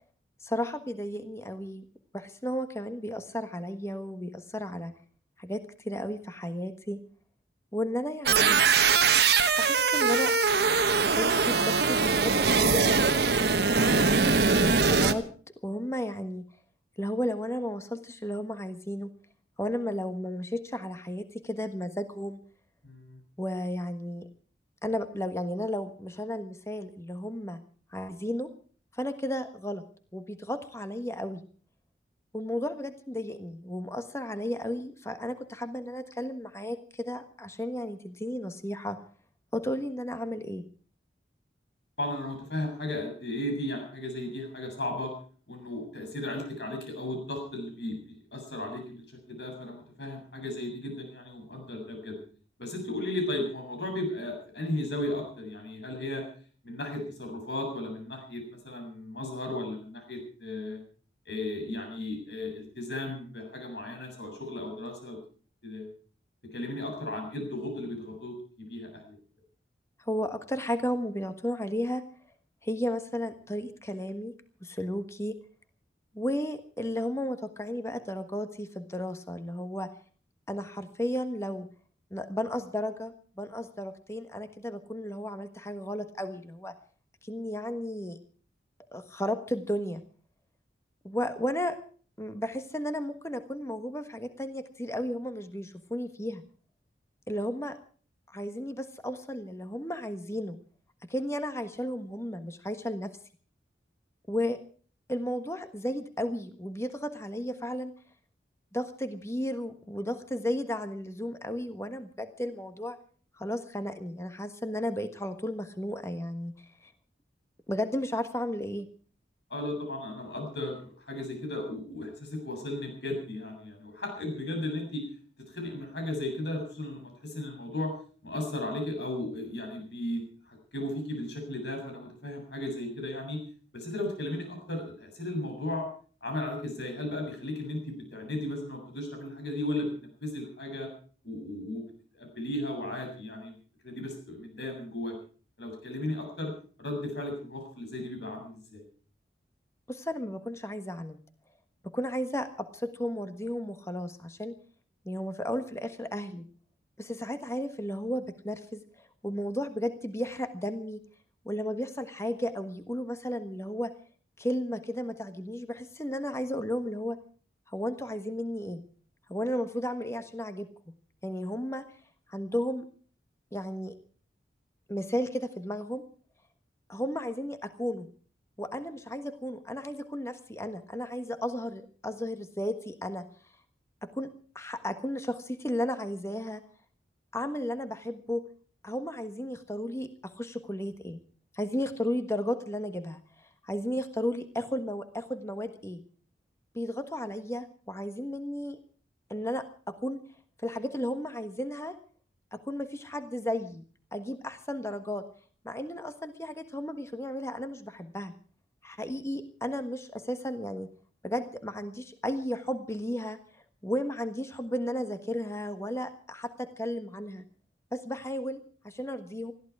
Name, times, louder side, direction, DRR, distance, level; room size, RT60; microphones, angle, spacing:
voice 1, 0.4-1.8 2.1-4.9 5.4-7.0 7.7-8.6 9.6-10.3 11.1-13.1 13.8-15.3 15.6-16.5 17.0-19.1 19.6-22.4 23.4-24.3 24.8-27.6 27.9-28.5 28.9-29.8 30.1-31.4 32.3-39.0 39.5-40.7 70.0-72.0 72.6-74.3 74.6-75.4 76.1-79.9 80.5-81.7 82.1-86.7 87.2-88.2 88.9-90.0 91.0-91.8 92.2-96.4 97.3-97.8 98.3-100.6 101.0-103.2 104.3-104.6 105.1-107.9 108.7-113.0 113.4-116.5 116.8-116.9 117.7-118.9 149.9-151.2 151.8-154.5 155.0-156.4 157.0-161.0 161.4-163.9 164.4-167.2 167.7-168.8 169.3-170.7 171.2-171.8 172.3-172.9 173.5-173.9 174.9-176.0 176.9-178.1 178.6-183.3 184.0-184.3 184.5-186.6 187.3-188.4 188.8-191.2 191.5-196.0 196.7-198.8 199.3-200.2 200.6-201.9 202.5-203.8 204.1-205.2 205.6-208.3 208.8-210.9 211.2-217.5 217.9-218.6 218.8-219.5, equal, 15° left, 9 dB, 1.3 m, -34 dB
sound 1, 8.3-15.1, right 5 dB, 65° right, 1.1 m, -22 dB
voice 2, 22.8-23.2 42.0-45.1 45.5-48.0 48.3-52.2 52.6-56.2 56.6-60.8 61.3-65.2 65.6-65.9 66.5-69.2 119.5-125.0 125.5-127.9 128.2-133.4 133.7-135.9 136.2-139.9 140.2-140.9 141.2-141.9 142.1-143.6 143.8-145.1 145.6-146.5 146.8-148.8, left 1 dB, 70° left, 3 dB, 7.6 m, -35 dB
20.5 x 14.5 x 4.8 m, 0.43 s
head